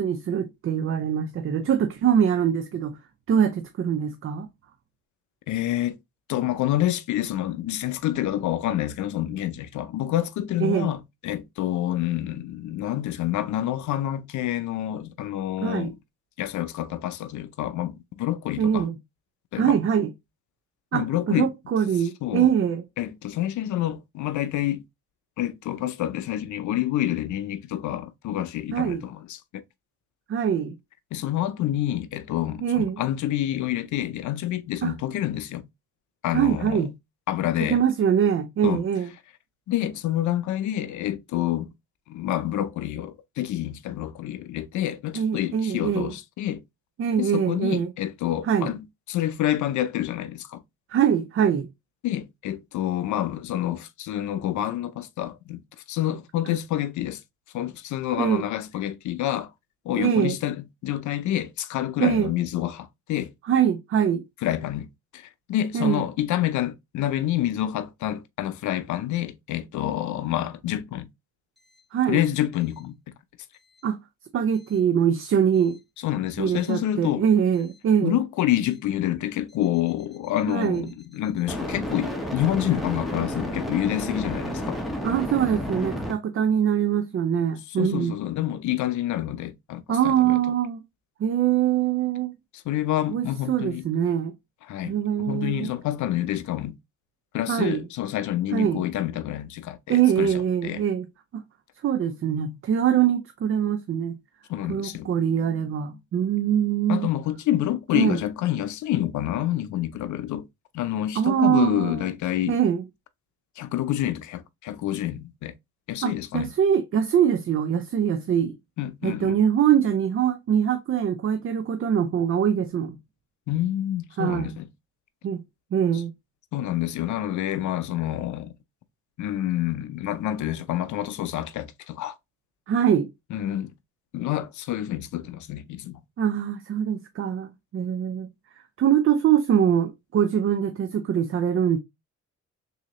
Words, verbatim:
にするって言われましたけど、ちょっと興味あるんですけど、どうやって作るんですか？えーっと、まあ、このレシピでその実際に作ってるかどうかはわかんないですけど、その現地の人は。僕が作ってるええ、のは、えっと、んなんていうんですか、な、菜の花系の、あのーはい、野菜を使ったパスタというか、まあ、ブロッコリーえとか、え、はい、例えば、はい。あ、ブロッコリー、ブロッコリー、そう、ええ、えっと、最初にその、まあ、大体、えっと、パスタって最初にオリーブオイルでニンニクとか唐辛子炒はい、めると思うんですよね。はい、で、その後に、えっと、えそのえ、アンチョビを入れて、で、アンチョビってそのあ、溶けるんですよ。あはい、はの、い。油で。溶けますよね。ええ、うん。ええ、で、その段階で、えっと、まあ、ブロッコリーを、適宜に切ったブロッコリーを入れて、まあ、ちょっとええ、え火を通え、して、ええ、で、そこええ、えに、え、えっと、はい、まあ、それフライパンでやってるじゃないですか。はい、はい、で、えっと、まあ、その普通のごばんのパスタ、うん普通の、本当にスパゲッティです。そ普通のあのええ、長いスパゲッティが、をええ、横にした状態で浸かるくらいのええ、水を張って、はい、はい、フライパンに。で、そええ、の炒めた鍋に水を張ったあのフライパンで、えっと、まあ、じゅっぷん。はい。とりあえずじゅっぷん煮込むって感じですね。あ、スパゲティも一緒にそうなんですよ。それそうす入れちゃって、えると、え、えブロッえ、コリーじゅっぷん茹でるって結構、あの、はい。なんて言うんでしょう。結構、日本人の考えからすると結構茹ですぎじゃないですか。あ、そうですよね。くたくたになりますよね。うそうそうそうん。そう。でもいい感じになるので、あのパあスタで食べると。あ、へえ、それはもう美味しそうです本当に、ね。はへい。本当にえ、そのパスタの茹で時間プラス、はい、その最初にニンニクをはい。炒めたぐらいの時間ええ、ええ、で作れちゃうので、ええ、ええあ、そうですね。手軽に作れますね。そうなんブロですよ。ッコリーあれば。うーあと、ん。まあ、こっちにブロッコリーが若ええ、干安いのかな、日本に比べると。あの、あ一株だいたあ、えいえ。ひゃくろくじゅうえんとかひゃく、ひゃくごじゅうえんで、安いあ、ですかね。安い、安いですよ。安い、安い。うんうえっと、日ん本じゃ日本、にひゃくえん超えてることの方が多いですもん。うん。うーん、そうなんはですね。い。え、ええ、そうなんですよ。なので、まあ、その、うーん、な、なんて言うんでしょうか。まあ、トマトソース飽きた時とか、はい。うん、は、そういうふうに作ってますね、いつも。ああ、そうですか。ええ、トマトソースもご自分で手作りされるん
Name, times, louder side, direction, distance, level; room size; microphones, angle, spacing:
voice 1, 0.0-3.0 3.3-4.5 10.6-10.9 15.6-15.9 18.6-19.0 19.6-20.1 20.9-22.8 28.7-29.0 30.3-30.7 32.6-33.0 34.8-34.9 36.3-36.9 37.7-39.1 45.1-46.1 47.0-47.9 48.5-48.7 50.9-51.7 58.2-58.4 60.0-60.4 62.0-62.3 63.5-64.2 65.7-66.0 71.9-72.2 73.8-74.0 74.3-75.8 76.4-78.1 80.5-80.8 85.0-88.1 89.9-90.8 91.2-92.3 93.1-94.3 94.8-95.7 97.5-97.8 98.5-98.8 99.9-101.1 101.3-101.4 101.8-104.2 104.7-107.1 107.9-108.2 111.2-112.1 112.5-112.8 116.0-118.6 119.0-123.0 124.2-124.6 125.2-125.4 125.7-126.1 132.7-133.1 136.2-138.3 138.8-141.8, right 9 dB, 45° right, 0.5 m, -23 dB
voice 2, 5.5-6.0 6.3-16.0 16.4-18.9 19.5-19.8 20.9-21.5 22.0-22.5 23.0-24.8 25.4-29.4 31.1-35.7 36.2-36.9 37.3-37.8 38.6-38.8 39.7-41.7 42.1-46.6 47.2-50.6 52.0-55.6 55.9-57.2 57.5-59.5 59.8-63.3 64.4-64.9 65.1-71.1 72.1-73.1 76.0-77.2 78.0-84.8 87.7-90.4 92.5-93.9 94.7-96.7 97.3-100.8 104.5-105.1 106.9-110.5 110.7-112.6 113.6-115.5 115.9-116.5 118.8-119.4 123.5-124.7 125.9-126.0 126.5-128.5 129.2-132.2 133.3-133.7 134.1-136.0, left 12 dB, 75° left, 0.5 m, -28 dB
sound 1, 76.6-76.8 81.5-86.1, equal, ahead, 1.0 m, -31 dB
3.6 x 2.7 x 3.0 m
cardioid pair, 90°, 30 cm